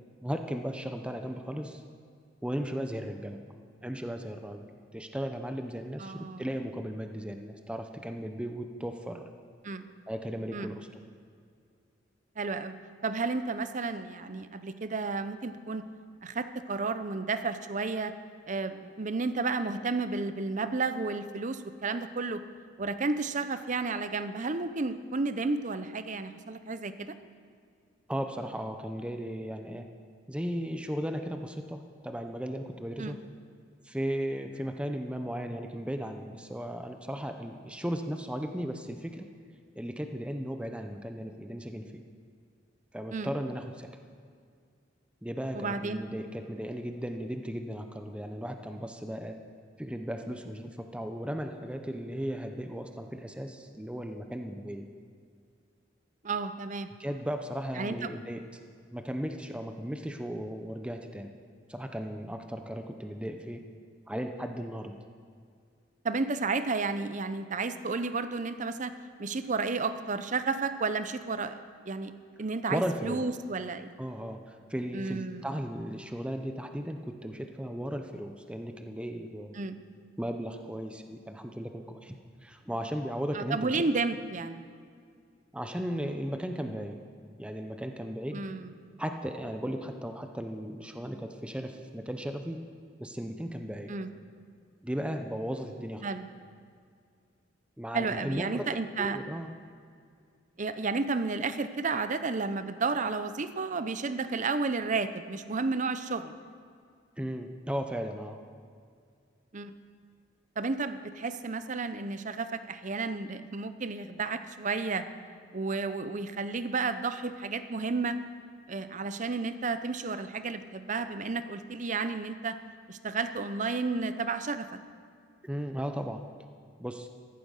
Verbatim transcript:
وهاركن بقى الشغف ده على جنب خالص، ونمشي بقى زي الرجالة، امشي بقى زي الراجل، تشتغل يا معلم زي الناس عشان آه. تلاقي مقابل مادي زي الناس، تعرف تكمّل بيه وتوفّر إمم، حياة كريمة ليك إمم. ولأسرتك. حلو أوي. طب هل أنت مثلًا يعني قبل كده ممكن تكون أخدت قرار مندفع شوية آآ، بإن أنت بقى مهتم بال بالمبلغ والفلوس والكلام ده كله، وركنت الشغف يعني على جنب، هل ممكن تكون ندمت والّا حاجة يعني حصل لك حاجة زي كده؟ آه بصراحة آه، كان جاي لي يعني إيه، زي شُغلانة كده بسيطة تبع المجال اللي أنا كنت بادرسه، إمم. في في مكانٍ ما معيّن يعني كان بعيد عني، بس هو أنا بصراحة ال الشغل ذات نفسه عاجبني، بس الفكرة اللي كانت مضايقاني إن هو بعيد عن المكان اللي أنا فيه، اللي أنا ساكن فيه، فمضطر إن إمم. أنا آخُد سكن. دي بقى كانت وبعدين؟ مضايق كانت مضايقاني جدًا، ندمت جدًا على القرار ده، يعني الواحد كان بَص بقى فكرة بقى فلوس ومش عارف إيه وبتاع، ورمى الحاجات اللي هي هتضايقه أصلًا في الأساس، اللي هو المكان بعيد. آه، تمام. كانت بقى بصراحة يعني أنت يعني اتضايقت، ما كمّلتش آه، ما كمّلتش و ورجعت تاني. بصراحة كان أكتر قرار كنت متضايق فيه عليه لحد النهارده. طب أنت ساعتها يعني يعني أنت عايز تقول لي برضه إن أنت مثلًا مشيت ورا إيه أكتر، شغفك والّا مشيت ورا يعني إن أنت ورا عايز فلوس الفلوس، والّا إيه؟ آه، آه. في ال في البتاع إمم، ال الشغلانة دي تحديدًا كنت مشيت فيها ورا الفلوس، لإن كان جاي إمم. مبلغ كويس يعني، كان الحمد لله كان كويس. ما هو عشان بيعوّضك آه، إن طب أنت وليه مسافر ندمت يعني؟ عشان المكان كان بعيد، يعني المكان كان بعيد إمم، حتى يعني باقول لِك حتى وحتى الشغلانة كانت في شغفي في مكان شغفي، بس المكان كان بعيد، إمم. دي بقى بوّظت الدنيا حلو، خالص، مع حلو ال أوي. يعني المُغرى أنت كان أنت كبير آه، ي يعني أنت من الآخر كده عادةً لمّا بتدوّر على وظيفة بيشدّك الأول الراتب، مش مهم نوع الشغل. إمم، آه فعلًا آه، إمم. طب أنت بتحس مثلًا إن شغفك أحيانًا ممكن يخدعك شوية و و ويخلّيك بقى تضحّي بحاجات مهمة آآ علشان إن أنت تمشي ورا الحاجة اللي بتحبها، بما إنّك قُلت لي يعني إن أنت اشتغلت أونلاين تبع شغفك؟ إمم، آه طبعًا، بُصّي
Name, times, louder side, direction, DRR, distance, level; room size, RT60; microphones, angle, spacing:
voice 1, 0.2-1.8 2.4-3.4 3.8-9.3 10.1-10.9 28.1-29.9 30.3-33.2 33.8-39.3 39.8-42.0 42.9-43.9 45.2-49.4 49.8-54.9 57.0-58.4 58.9-61.3 61.7-63.6 64.1-65.0 72.7-73.2 74.0-79.5 80.2-82.2 82.4-83.8 85.5-87.0 87.4-88.4 89.0-92.6 93.0-93.9 94.8-96.1 97.8-99.5 107.2-108.4 125.4-126.3 126.8-127.1, equal, 5° right, 5 dB, 0.7 m, -36 dB
voice 2, 6.0-6.5 9.6-9.9 10.5-10.7 12.4-12.7 13.0-15.8 16.2-18.1 18.5-22.4 22.8-27.2 33.0-33.2 43.1-43.3 45.5-46.0 56.2-56.9 57.8-58.1 66.0-68.9 69.2-71.6 71.9-72.1 72.4-73.9 74.9-75.5 79.5-79.8 83.3-84.6 88.3-88.7 93.9-94.1 96.0-96.3 97.9-99.2 100.6-106.4 109.5-109.7 110.6-115.0 115.5-118.2 118.7-122.6 122.9-124.7, right 4 dB, 40° right, 11 dB, 0.7 m, -32 dB
15.0 x 13.0 x 6.5 m, 2.2 s
head